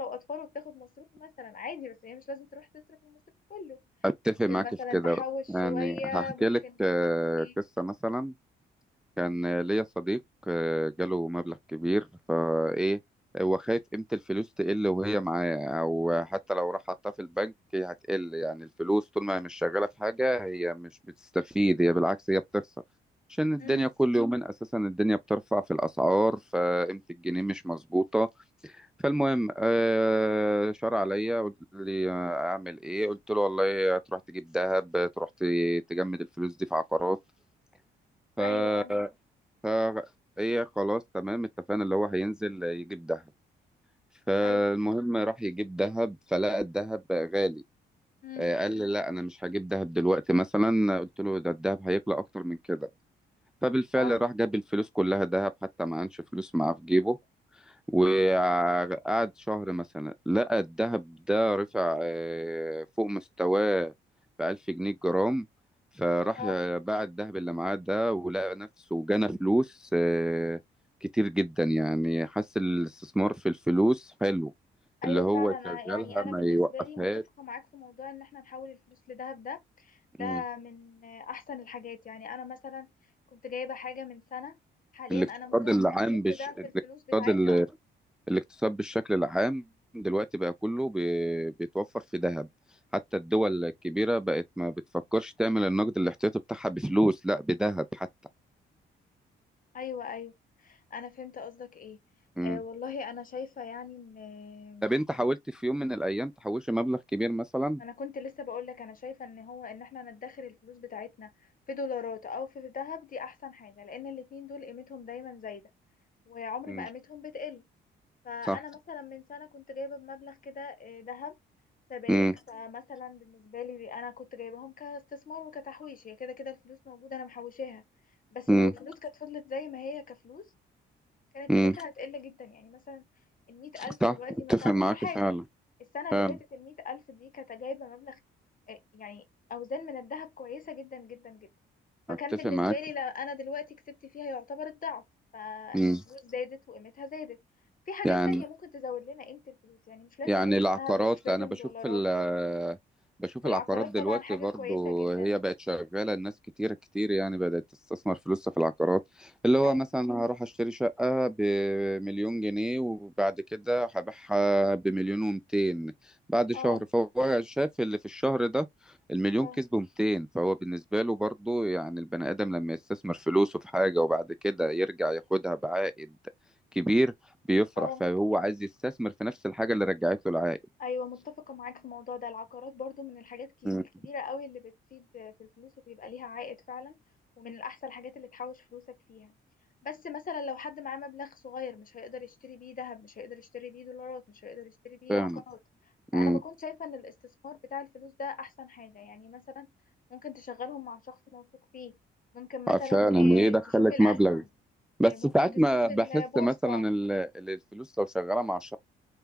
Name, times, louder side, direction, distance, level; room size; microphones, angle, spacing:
voice 1, 0.0-2.7 3.0-3.2 3.5-3.8 4.5-6.7 7.0-7.5 23.6-23.9 38.4-38.9 44.4-44.7 48.2-48.5 53.9-54.2 66.4-66.6 75.0-77.1 77.4-82.9 83.3-84.6 84.9-85.9 86.3-87.6 99.7-100.3 100.6-102.0 102.4-105.0 107.8-111.3 111.7-115.7 116.3-117.6 118.2-121.4 121.9-127.8 128.3-130.5 131.3-133.0 133.5-135.3 135.8-138.2 138.7-139.2 139.5-141.5 142.1-145.0 145.3-145.8 146.1-147.4 147.9-152.0 153.4-155.4 159.6-159.9 166.5-166.8 169.4-169.6 177.8-178.0 180.8-186.9 187.4-189.3 189.8-195.6 196.1-199.7 200.1-201.5 201.7-202.0 202.3-204.5 205.0-205.5 205.9-206.9, left 5 dB, 45° left, 1.2 m, -40 dB
voice 2, 4.0-4.6 4.9-5.2 5.5-7.5 7.8-8.3 9.2-10.2 10.5-13.0 13.3-16.8 17.2-20.9 21.3-22.6 23.4-28.3 28.6-37.2 38.4-39.1 39.6-40.1 40.4-43.2 44.3-47.6 48.4-52.9 53.6-55.5 55.8-57.2 57.9-63.9 64.4-65.4 66.0-70.6 71.0-74.5 75.0-76.7 77.0-77.2 80.2-80.4 85.1-85.3 85.5-86.5 87.1-87.7 88.3-89.6 89.9-91.8 92.1-92.5 92.9-94.7 95.1-98.1 102.4-102.6 104.8-107.8 116.7-116.8 118.5-118.6 122.1-122.3 128.5-128.7 131.5-131.8 134.0-134.1 134.5-135.4 136.1-136.3 142.1-142.2 142.4-142.7 145.7-146.0 148.0-148.4 150.3-151.5 151.8-152.8 153.2-156.3 156.6-157.6 157.9-168.7 169.1-176.1 176.7-177.1 177.5-180.6 183.6-183.8 195.1-195.4 196.1-196.4 202.7-204.4 205.0-208.8, right 1 dB, 5° right, 0.3 m, -28 dB
4.5 x 3.4 x 2.3 m
cardioid pair, 90°, 20 cm